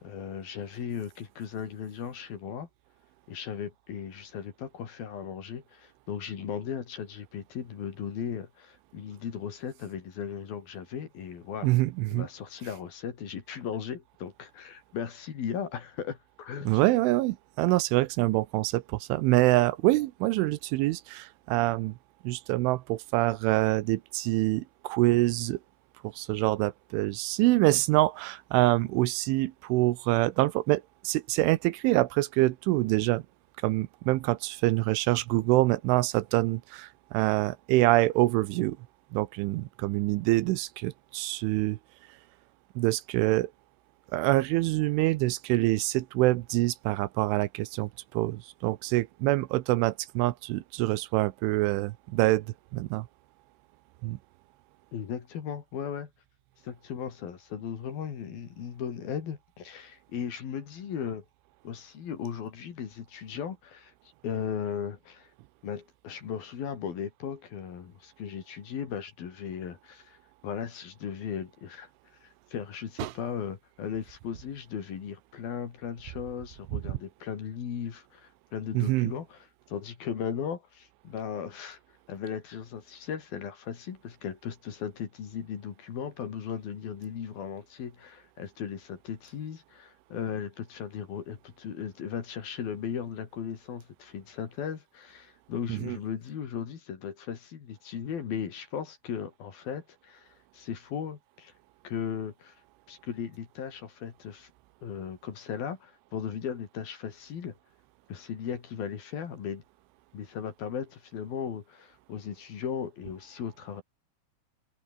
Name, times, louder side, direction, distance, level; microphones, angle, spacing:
voice 1, 0.0-2.7 3.3-11.7 12.1-16.8 54.9-56.1 56.6-61.3 61.6-63.9 64.2-65.3 65.6-70.2 70.4-71.9 72.2-81.8 82.1-101.5 101.8-102.6 102.9-104.5 104.8-107.6 108.1-109.6 110.1-113.8, left 8 dB, 55° left, 4.2 m, -37 dB
voice 2, 11.6-12.3 16.7-22.0 22.2-25.6 26.0-33.2 33.6-38.8 39.1-41.8 42.8-43.5 44.1-52.5 52.7-53.1 54.0-54.2 73.0-73.1 78.7-79.1 95.7-96.0, right 19 dB, 80° right, 3.2 m, -25 dB
omnidirectional pair, 5.7 m